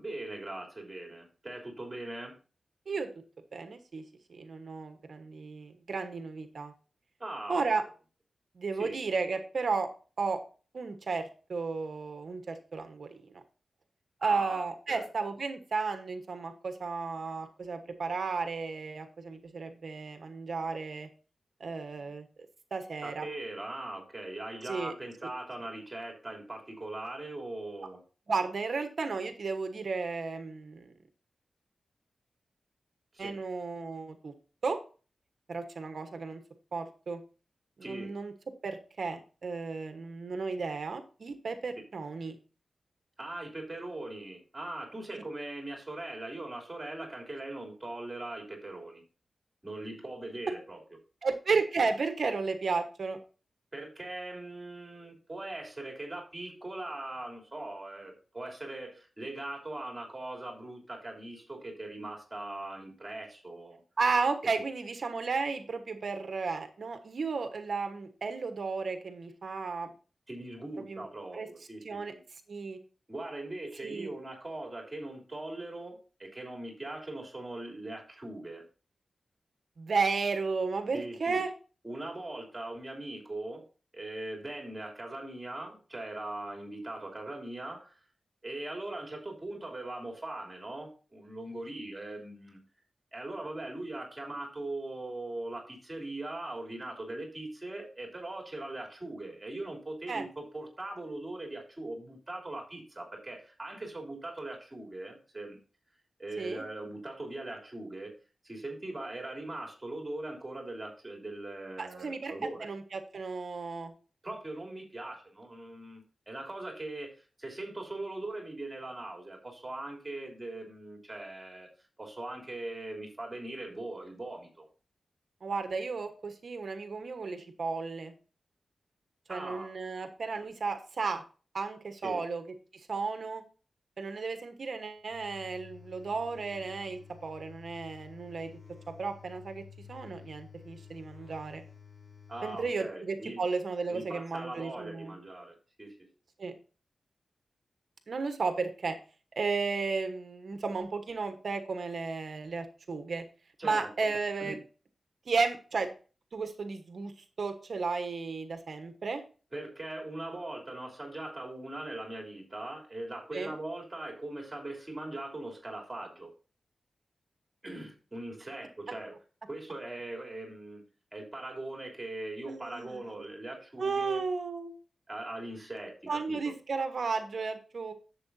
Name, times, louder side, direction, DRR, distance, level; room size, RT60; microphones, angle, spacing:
voice 1, 0.0-2.4 7.2-7.7 8.7-9.0 14.2-15.0 23.0-28.0 33.1-33.4 37.8-38.1 43.2-49.0 49.6-50.8 53.7-63.8 70.3-72.2 73.1-78.6 80.9-81.4 81.8-83.6 83.9-88.0 88.4-92.6 93.1-105.6 106.2-108.1 108.4-112.7 114.2-116.0 116.3-121.7 122.0-124.7 129.3-129.7 132.0-132.2 142.3-143.4 143.9-145.9 153.6-154.1 154.4-154.6 159.5-166.3 167.6-169.1 169.5-170.8 171.1-174.2 175.1-176.5, right 2 dB, 20° right, 1 dB, 3.3 m, -40 dB
voice 2, 3.5-4.0 4.3-6.7 7.5-7.8 8.5-9.9 10.2-10.4 10.7-13.3 14.2-21.1 21.6-22.2 22.7-23.2 24.6-24.9 28.3-30.9 33.2-34.3 34.6-34.8 35.5-36.4 36.7-37.2 37.8-38.3 38.6-42.4 51.2-53.2 64.0-69.9 70.9-71.0 71.3-71.5 71.8-72.1 72.5-72.8 73.8-74.1 79.8-81.5 100.1-100.3 106.4-106.6 111.8-112.3 112.6-113.9 125.4-128.1 129.3-131.2 131.5-132.4 132.9-133.4 134.0-138.5 138.9-139.6 139.9-141.6 142.4-145.2 146.4-146.5 148.1-149.0 149.3-153.2 153.6-154.6 155.3-155.9 156.3-157.1 157.4-159.2 163.3-163.5 172.4-173.3 173.8-174.7 176.1-177.9, right 4 dB, 55° right, 7 dB, 1.2 m, -33 dB
sound 1, 135.1-142.7, left 6 dB, 40° left, 3.3 m, -52 dB
11.5 x 7.6 x 2.7 m, 0.35 s
wide cardioid pair, 165°, 0 cm